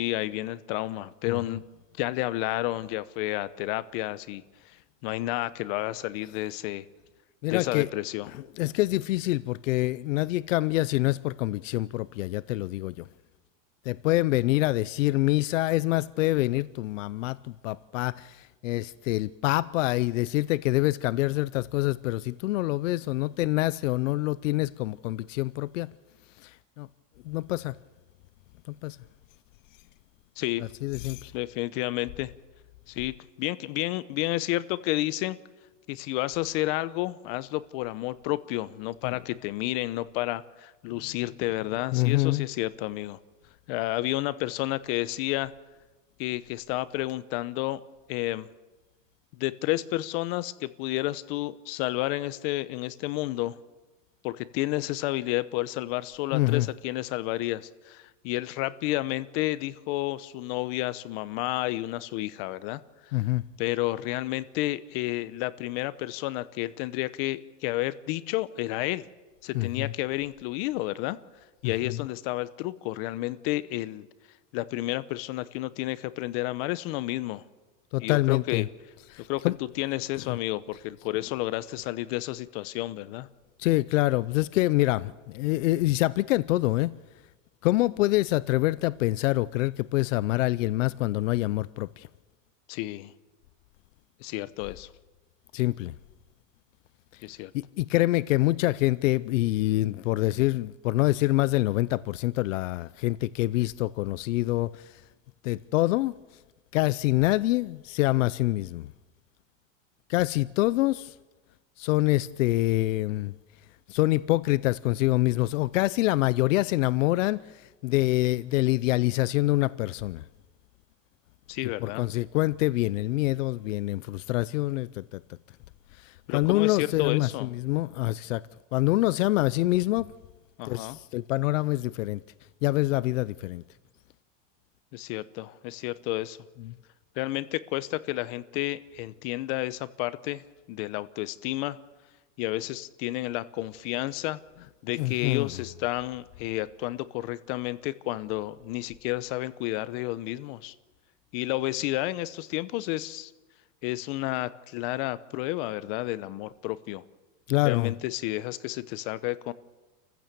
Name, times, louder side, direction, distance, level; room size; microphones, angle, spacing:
voice 1, 0.0-1.6 2.0-4.4 5.0-6.9 7.5-8.3 30.4-30.7 31.3-32.3 32.9-35.4 35.9-43.2 43.7-45.5 46.2-47.8 48.1-48.5 49.3-53.6 54.2-62.8 63.6-69.0 69.4-71.2 71.6-74.1 74.5-77.4 78.0-78.6 79.3-79.5 79.8-83.3 92.7-93.1 94.2-94.9 97.2-97.5 121.5-122.1 126.3-127.5 130.6-131.0 134.9-136.4 137.2-140.4 140.7-141.8 142.4-144.4 144.8-150.7 151.3-153.3 153.8-157.0 157.6-159.5, left 17 dB, 50° left, 1.0 m, -31 dB
voice 2, 7.4-7.9 8.6-13.1 13.8-25.9 26.4-26.9 27.2-27.8 28.7-29.0 30.6-31.3 39.0-39.2 41.9-42.5 56.3-56.7 63.1-63.4 69.5-69.9 71.6-72.0 77.9-78.7 79.1-79.6 80.2-80.4 83.6-86.9 87.6-92.1 95.5-95.9 97.1-97.2 97.5-105.0 105.4-106.1 106.7-108.9 110.1-111.1 111.8-113.3 113.9-120.2 121.6-125.2 126.0-128.4 128.7-130.1 130.6-132.2 132.6-133.6 136.6-136.7 145.0-145.5 157.5-157.9, left 18 dB, 85° left, 0.6 m, -26 dB
29.5 x 15.5 x 6.9 m
supercardioid pair, 155°, 37 cm